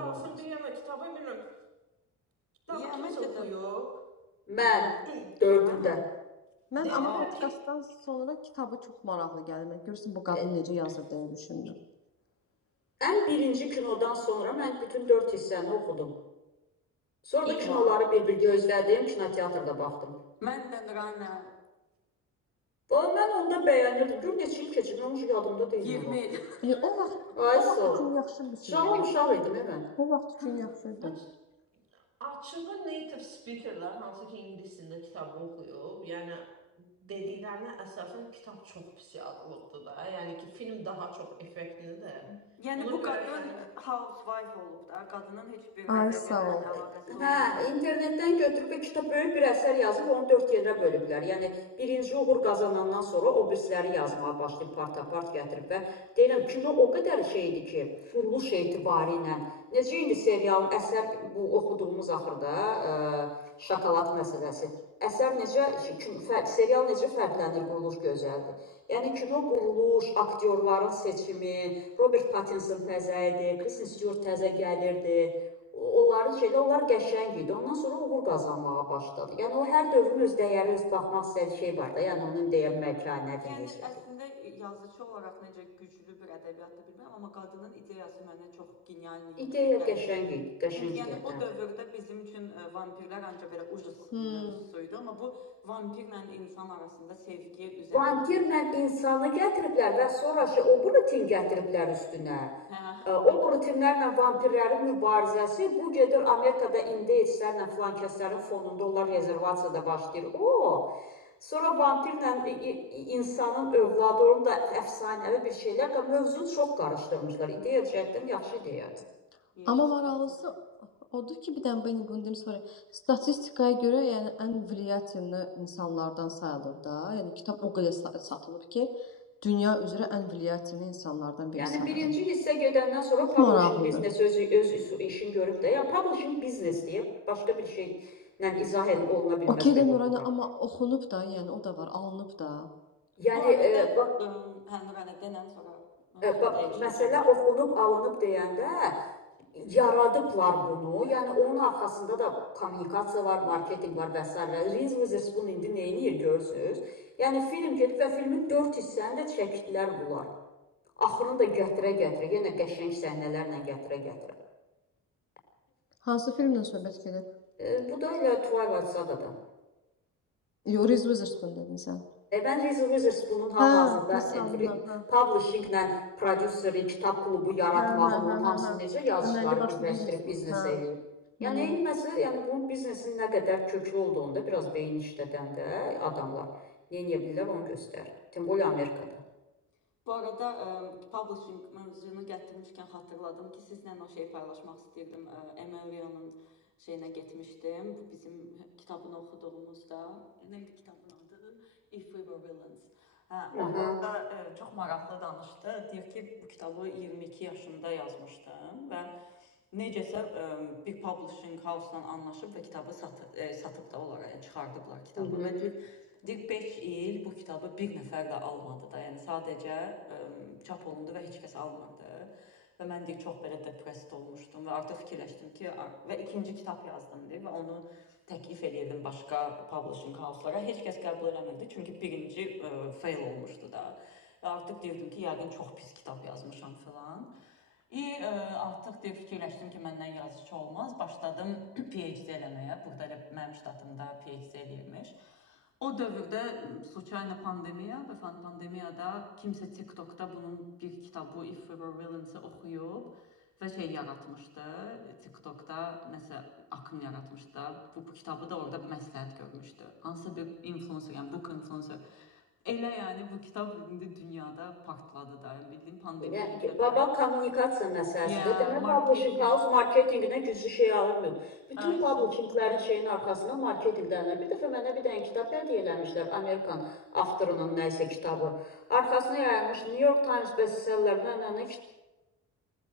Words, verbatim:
Olsun deyəmə, kitabı bilmirəm. Kitabı kim oxuyub? Mən, dördündə. Mən amma podkastdan sonra kitabı çox maraqlı gəldi. Görürsən, bu qadın necə yazır deyə düşündüm. Ən birinci kinodan sonra mən bütün dörd hissəni oxudum. Sonra da kinoları bir-bir gözlədim, kinoteatrda baxdım. Mən də Rana. Mən onda bəyənirdim. Gör, neçəyim keçib, mən ucu yadımda deyil. iyirmi il. O vaxt üçün yaxşı bir şey. Uşağım uşaq idim, mən. O vaxt üçün yaxşıydı. Açığı native speakerlər, hansı ki ingiliscində kitabı oxuyub, yəni dediklərinə əsasən kitab çox pis yazılıbdır da. Yəni ki, film daha çox effektlidir. Yəni bu qadın housewife olub da, qadının heç bir ədəbiyyatla əlaqəsi olub. Hə, internetdən götürüb və kitab böyük bir əsər yazıb, onu dörd yerə bölüblər. Yəni birinci uğur qazanandan sonra o birisləri yazmağa başlayıb, part-apart gətirib və deyirəm, kino o qədər şeydir ki, furuluş etibari ilə. Necə indi serialın əsər, bu oxuduğumuz axırda, şokolad məsələsi. Əsər necə, serial necə fərqlənir, quruluş gözəldir. Yəni kino quruluş, aktyorların seçimi, Robert Pattinson təzə idi, Kristen Stewart təzə gəlirdi. Onların şeydə, onlar qəşəng idi. Ondan sonra uğur qazanmağa başladı. Yəni o hər dövrün öz dəyəri, öz baxmaq istədiyi şey var da. Yəni onun deyən məkanədir. Yəni əslində yazıcı olaraq necə güclü bir ədəbiyyatdır bilmirəm, amma qadının ideyası mənə çox genial idi. İdeya qəşəng idi, qəşəng idi. Yəni o dövrdə bizim üçün vampirlər ancaq belə ucuz mövzusuydu, amma bu vampirlə insan arasında sevgi üzərində. Vampirlə insanı gətiriblər və sonra o bu rutin gətiriblər üstünə. O rutinlərlə vampirlərin mübarizəsi bu gedir Amerikada indeyslərlə filan kəslərin fonunda onlar rezervasiyada başlayır. O, sonra vampirlə insanın övladı da əfsanəvi bir şeylər və mövzunu çox qarışdırmışlar. İdeya cəhətdən yaxşı ideyadır. Amma maraqlısı odur ki, bir dənə ben bunu deyim sonra, statistikaya görə yəni ən vliyativli insanlardan sayılır da. Yəni kitab o qədər satılır ki, dünya üzrə ən vliyativli insanlardan birisi. Yəni birinci hissə gedəndən sonra publishing business öz, öz işini görüb də, yəni publishing business deyə başqa bir şeylə izah oluna bilməz. Okey də Nurani, amma oxunub da, yəni o da var, alınıb da. Yəni, hə Nurani, denən sonra. Məsələ oxunub, alınıb deyəndə, yaradıblar bunu, yəni onun arxasında da kommunikasiya var, marketing var və s. Reese Witherspoon indi neyini görürsünüz? Yəni film gedib və filmin dörd hissəni də çəkdilər bunlar. Axırını da gətirə-gətirə, yenə qəşəng səhnələrlə gətirə-gətirə. Hansı filmdən söhbət gedir? Bu da elə Twilight Saga'dan. Yox, Reese Witherspoon dedin sən. Ben Reese Witherspoon'un hal-hazırda publishinglə prodüseri, kitab klubu yaratmağının hamısını necə yazıcıları birləşdirib biznes eləyib. Yəni eyni məsələ, yəni bunun biznesin nə qədər köklü olduğunda biraz beyin işlədəndə adamlar neyəyə bilirlər onu göstərir. Temboli Amerikada. Bu arada publishing mövzunu gətirmişkən xatırladım ki, sizlə o şeyi paylaşmaq istəyirdim. Emelio'nun şeyinə getmişdim. Bu bizim kitabını oxuduğumuzda. Neydi kitabın adı? If We Were Villains. Orada çox maraqlı danışdı. Deyir ki, bu kitabı iyirmi iki yaşında yazmışdım və necəsə bir publishing house-la anlaşıb və kitabı satıb da onlara, çıxardıblar kitabı. Və deyir, beş il bu kitabı bir nəfər də almadı da, yəni sadəcə çap olundu və heç kəs almadı. Və mən deyir, çox belə depressed olmuşdum və artıq fikirləşdim ki, və ikinci kitab yazdım deyir və onu təklif edirdim başqa publishing house-lara. Heç kəs qəbul eləmədi, çünki birinci fail olmuşdu da. Və artıq deyirdim ki, yəqin çox pis kitab yazmışam falan. E, artıq deyir, fikirləşdim ki, məndən yazıcı olmaz. Başladım PhD eləməyə. Burada elə mənim ştatımda PhD eləyirmiş. O dövrdə случайно pandemiya və pandemiyada kimsə TikTok'da bunun bir kitabı If We Were Villains-i oxuyub və şey yaratmışdı. TikTok'da nəsə akım yaratmışdı. Bu, bu kitabı da orada məsləhət görmüşdü. Hansısa bir influencer, yəni book influencer. Elə yəni bu kitab indi dünyada partladı da. Yəni bildiyim pandemiya. Yəni baba kommunikasiya məsələsidir. Demək publishing house marketingindən güclü şey alırmır. Bütün publishinglərin şeyin arxasında marketingdən. Bir dəfə mənə bir dənə kitab hədiyyə eləmişlər. Amerikan avtorunun nəsə kitabı. Arxasına yayılmış New York Times bestsellerdən nə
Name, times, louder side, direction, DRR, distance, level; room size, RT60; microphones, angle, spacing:
voice 1, 0.0-1.4 2.7-3.9 5.1-5.3 6.8-7.5 10.8-10.9 17.4-17.7 27.8-28.3 31.0-31.3 32.2-36.5 36.8-42.2 42.8-43.6 51.9-52.1, right 3 dB, 45° right, 4 dB, 6.0 m, -40 dB
voice 2, 2.7-3.5 4.7-5.1 5.5-6.0 6.8-7.3 17.6-18.2 20.4-21.5 25.7-26.7 30.4-30.5 42.2-47.7 69.0-69.1 80.1-80.3 83.4-90.0 90.7-98.4 102.7-103.1 109.1-109.4 119.6-119.7 143.3-145.8 146.1-147.2 177.7-178.3 181.6-181.8 190.1-196.3 196.8-206.3 206.6-237.6 237.9-253.1 253.6-256.4 256.7-267.0 268.2-269.6 271.8-272.3, left 7 dB, 75° left, 2 dB, 5.7 m, -40 dB
voice 3, 4.5-4.9 5.4-6.0 10.3-10.5 13.0-16.1 17.3-20.1 22.9-26.1 27.4-27.9 28.6-29.8 46.6-59.4 59.7-63.3 63.6-64.7 65.0-68.5 68.9-75.3 75.7-83.7 89.4-91.4 97.9-102.5 103.1-110.8 111.4-118.9 131.5-138.1 138.4-140.0 143.2-144.1 146.2-149.0 149.5-156.8 157.2-160.3 161.0-164.1 167.6-169.3 172.3-174.7 175.1-180.9 181.4-186.5 186.9-189.1 203.5-203.9 215.2-215.5 266.2-271.5 271.8-281.8, left 4 dB, 30° left, 2 dB, 6.0 m, -28 dB
voice 4, 6.7-7.1 7.4-8.8 9.0-11.7 26.6-27.2 27.5-29.0 30.0-31.1 45.9-46.6 94.1-94.6 119.7-120.5 121.1-122.8 123.1-128.9 129.4-132.1 133.4-134.1 139.5-142.7 166.0-167.2 170.6-172.0 173.6-175.0 177.8-178.8 179.2-180.1 180.5-180.8 181.4-181.8, left 6 dB, 45° left, 6 dB, 2.6 m, -30 dB
23.5 x 18.0 x 8.0 m, 1.0 s
cardioid pair, 115°, 31 cm